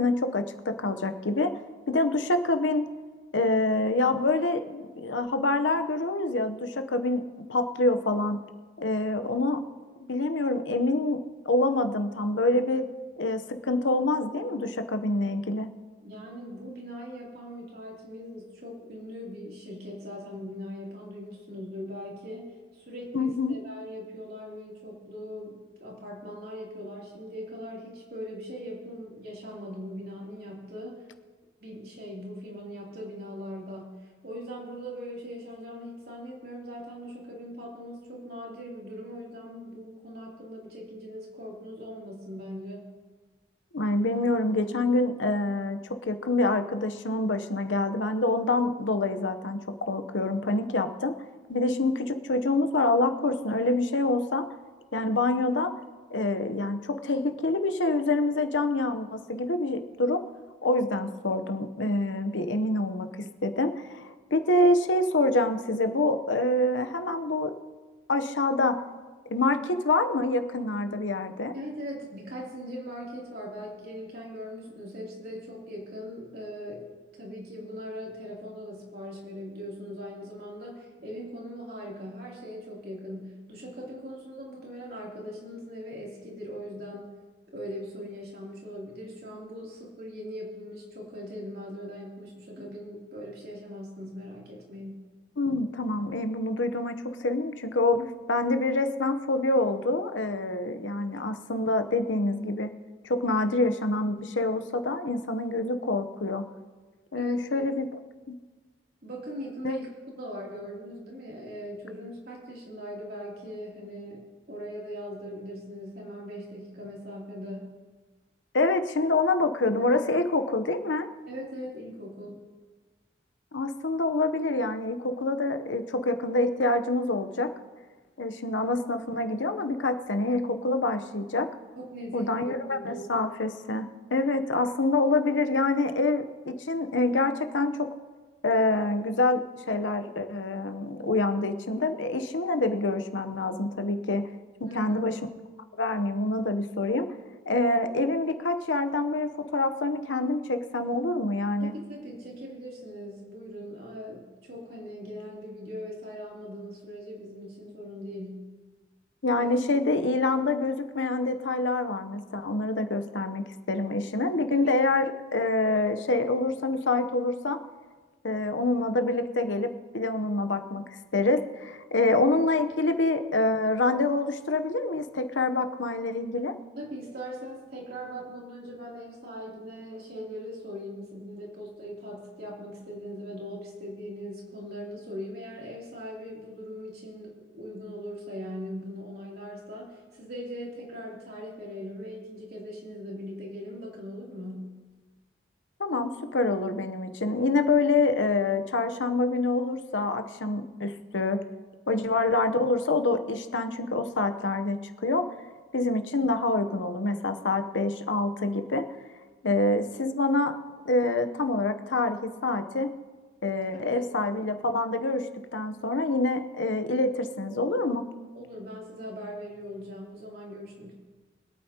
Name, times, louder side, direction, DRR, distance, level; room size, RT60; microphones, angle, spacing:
voice 1, 0.0-1.5 1.9-2.9 3.3-7.2 7.5-8.4 8.8-9.6 10.1-11.2 11.5-12.9 13.2-15.7 23.1-23.5 43.7-45.8 46.1-51.1 51.5-54.5 54.9-55.7 56.1-60.2 60.6-63.1 63.4-67.5 68.1-68.8 69.3-71.5 95.4-102.7 103.0-106.4 107.1-107.9 108.3-108.4 109.6-109.8 118.5-121.1 123.5-127.5 128.2-131.5 132.1-137.9 138.4-139.4 139.7-144.2 144.6-145.1 145.8-147.1 147.5-151.7 159.2-167.6 168.2-170.8 171.1-176.5 195.8-201.4 201.9-205.2 205.7-208.9 209.4-210.6 210.8-212.9 213.4-215.3 215.5-218.0, left 2 dB, 85° left, 9 dB, 0.9 m, -26 dB
voice 2, 16.0-31.0 31.6-42.9 71.5-76.8 77.2-87.1 87.5-95.1 100.6-100.8 107.1-107.7 109.0-109.9 110.2-114.2 114.5-117.7 121.3-122.4 131.8-133.1 144.6-145.0 151.6-158.5 159.4-159.5 164.5-164.7 176.8-194.8 201.9-202.0 213.7-214.3 218.3-220.9, equal, 55° right, -3 dB, 3.1 m, -40 dB
25.0 x 9.0 x 2.9 m, 1.4 s
head